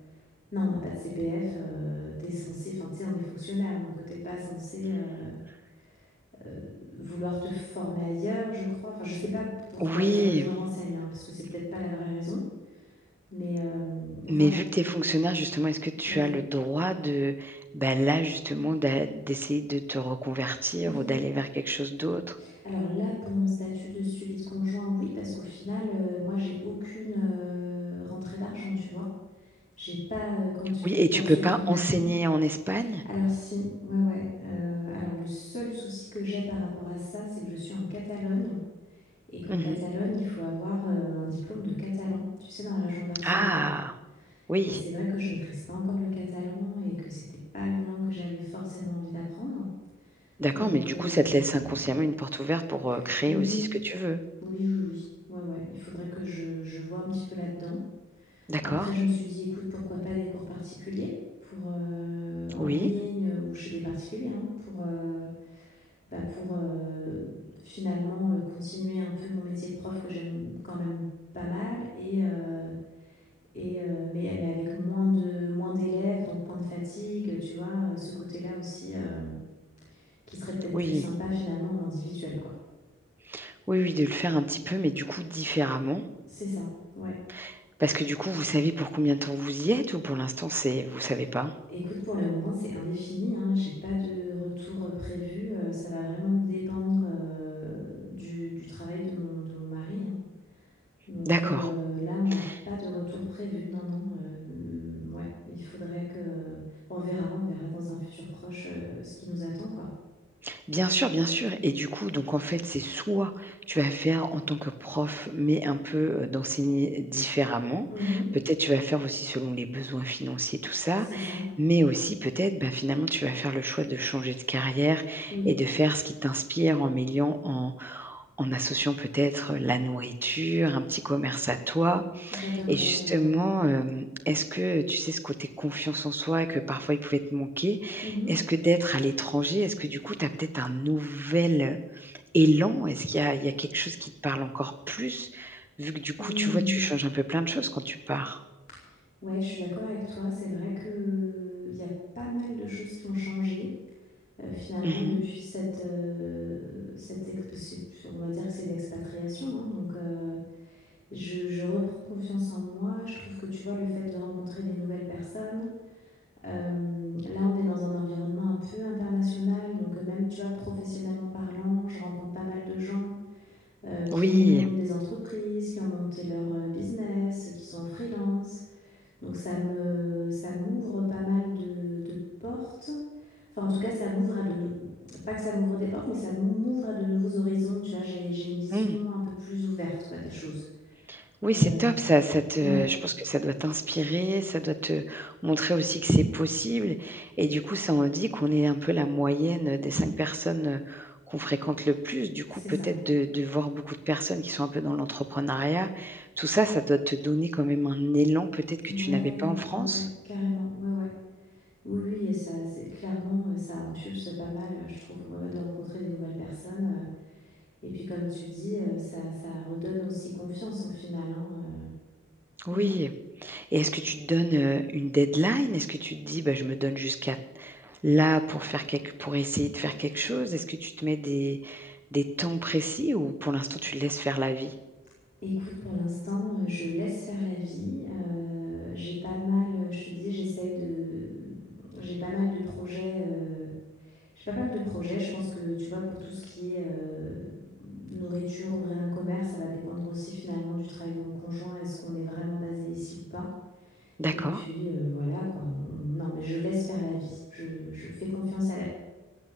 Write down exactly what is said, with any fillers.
Non, on a pas de C P F, heu, tu es censé enfin, tu sais, on est fonctionnaire, donc tu es pas censé, heu heu, vouloir te former ailleurs, je crois. Enfin, je sais pas pourquoi, il faudrait que je Oui. me renseigne, hein, parce que c'est peut-être pas la vraie raison. Mais, hem, enfin, Mais on a vu que tu es fonctionnaire, justement, est-ce que tu as le ouais. droit de, bah, là, justement, d'a d'essayer de te reconvertir ou d'aller vers quelque chose d'autre? Alors là, pour mon statut de suivi de conjoint, oui, parce qu'au final, heu, moi, j'ai aucune, heu, rentrée d'argent, tu vois? J'ai pas, heu, quand tu Oui es et tu dans peux ce pas truc-là enseigner en Espagne? alors si, ouais, ouais, heu, alors le seul souci que j'ai par rapport à ça, c'est que je suis en Catalogne et qu'en Mmh mh. Catalogne, il faut avoir, heu, un diplôme de catalan, tu sais, dans la région de Barcelone. Ah! Et Oui. c'est vrai que je maîtrise pas encore le catalan et que c'était pas une langue que j'avais forcément envie d'apprendre. D'accord, mais Donc, du coup, ça te laisse heu inconsciemment une porte ouverte pour, heu, créer aussi ce que oui, tu veux. oui, oui, oui. Ouais, ouais, il faudrait que je je vois un petit peu là-dedans. Après, D'accord. je me suis dit: «Écoute, pourquoi pas des cours particuliers pour, heu, en Oui. ligne ou chez des particuliers, hein?» pour, heu, bah, pour, heu, finalement, heu, continuer un peu mon métier de prof que j'aime quand même pas mal et heu et heu, mais mais avec moins de moins d'élèves, donc moins de fatigue, tu vois? Heu, ce côté-là aussi, heu, qui serait peut-être plus Oui. sympa finalement en individuel, quoi. Oui, oui, de le faire un petit peu, mais du coup différemment. C'est ça, ouais. Parce que du coup, vous savez pour combien de temps vous y êtes ou pour l'instant, c'est vous savez pas? Écoute, pour le moment, c'est indéfini, hein. J'ai pas de retour, heu, prévu, heu, ça va vraiment dépendre, heu, du du travail de mon de mon mari, hein. Donc, D'accord. heu, là, on n'a pas de retour prévu. Non, non, heu, ouais, il faudrait que on verra, on verra dans un futur proche, heu, ce qui nous attend, quoi. Bien sûr, bien sûr et du coup, donc en fait, c'est soit tu vas faire en tant que prof, mais un peu, heu, d'enseigner différemment. Mmh mh. Peut-être tu vas faire aussi selon les besoins financiers, tout ça, C'est ça. mais aussi peut-être, bah, finalement, tu vas faire le choix de changer de carrière et Oui. de faire ce qui t'inspire en mêliant en en associant peut-être la nourriture, un petit commerce à toi et J'adorerais, ouais. justement, hem, est-ce que tu sais ce côté confiance en soi que parfois il pouvait te manquer, Mmh mh. est-ce que d'être à l'étranger, est-ce que du coup tu as peut-être un nouvel élan? Est-ce qu'il y a il y a quelque chose qui te parle encore plus? Vu que du coup, tu vois, tu Mmh. changes un peu plein de choses quand tu pars. Ouais, je suis d'accord avec toi. C'est vrai qu'il y a pas mal de choses qui ont changé, heu, Mmh finalement mh. depuis cette, heu, cette exp c'est on va dire que c'est l'expatriation, hein, donc, heu, je je reprends confiance en moi. Je trouve que, tu vois, le fait de rencontrer des nouvelles personnes, hem, là, on est dans un environnement un peu international, donc, heu, même, tu vois, professionnellement parlant, je rencontre pas mal de gens, heu, qui Oui. montent des entreprises, qui ont monté leur, heu, business, qui sont en freelance. Donc ça me ça m'ouvre pas mal de de portes. Enfin, en tout cas, ça m'ouvre à de nou pas que ça m'ouvre des portes, mais ça m'ouvre à de nouveaux horizons, tu vois? J'ai j'ai une Mmh. vision un peu plus ouverte, quoi, des choses. Oui, c'est top Heu, ça ça te ouais. je pense que ça doit t'inspirer, ça doit te montrer aussi que c'est possible et du coup, ça en dit qu'on est un peu la moyenne des cinq personnes, heu, qu'on fréquente le plus. Du coup, C'est ça. peut-être de de voir beaucoup de personnes qui sont un peu dans l'entrepreneuriat, tout ça, ça doit te donner quand même un élan peut-être que tu n'avais pas en Ouais, ouais, ouais, France? carrément. Ouais, ouais. Oui, oui et ça c'est clairement, heu, ça impulse pas mal, heu, je trouve, ouais, ouais, de rencontrer des nouvelles personnes, heu et puis comme tu dis, heu, ça ça redonne aussi confiance au final, hein, heu, ouais, ouais. Oui et est-ce que tu te donnes, heu, une deadline? Est-ce que tu te dis: «Bah, je me donne jusqu'à là pour faire quelque pour essayer de faire quelque chose»? Est-ce que tu te mets des des temps précis ou pour l'instant tu laisses faire la vie? Écoute, pour l'instant, heu, je laisse faire la vie, heu, j'ai pas mal, heu, je te disais, j'essaye de j'ai pas mal de projets, heu, j'ai pas mal de projets. Je pense que, tu vois, pour tout ce qui est, heu, nourriture, ouvrir un commerce, ça va dépendre aussi finalement du travail de mon conjoint. Est-ce qu'on est vraiment basé ici ou pas? Et D'accord. puis, heu, voilà quoi, on non mais je laisse faire la vie. Je je fais confiance à la vie.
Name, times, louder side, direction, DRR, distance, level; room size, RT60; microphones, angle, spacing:
voice 1, 0.5-5.4 5.9-6.0 6.4-12.5 13.3-14.5 16.1-16.3 20.8-21.2 22.4-29.1 29.4-32.1 32.7-38.6 39.3-43.7 44.2-49.7 50.5-52.0 53.3-53.7 54.4-55.0 55.3-57.8 58.2-61.1 61.4-71.1 71.3-72.7 73.5-79.4 79.9-82.5 86.3-87.2 91.7-100.2 101.1-109.9 117.9-118.3 121.1-121.4 125.3-125.5 132.3-133.4 138.0-138.3 146.2-146.8 148.7-148.9 149.2-153.7 154.4-166.1 166.4-191.2 191.5-192.1 192.6-192.8 202.5-202.9 208.9-211.2 211.8-217.1 217.3-221.9 222.7-223.0 235.4-243.7 244.0-247.5 247.8-253.5 253.8-254.1 254.3-258.8, left 2 dB, 35° left, -4 dB, 4.5 m, -33 dB
voice 2, 9.8-10.5 14.3-22.4 30.8-33.0 39.5-39.8 43.2-43.9 44.5-44.8 50.4-54.2 58.5-58.9 62.6-62.9 80.7-81.0 83.2-86.0 87.3-91.5 101.2-101.7 102.3-102.6 110.4-148.4 154.8-155.2 174.1-174.7 188.7-189.0 191.1-210.1 222.6-223.1 223.4-234.7 254.2-254.6, right 1 dB, 10° right, 8 dB, 1.1 m, -28 dB
17.5 x 8.8 x 8.7 m, 1.2 s
head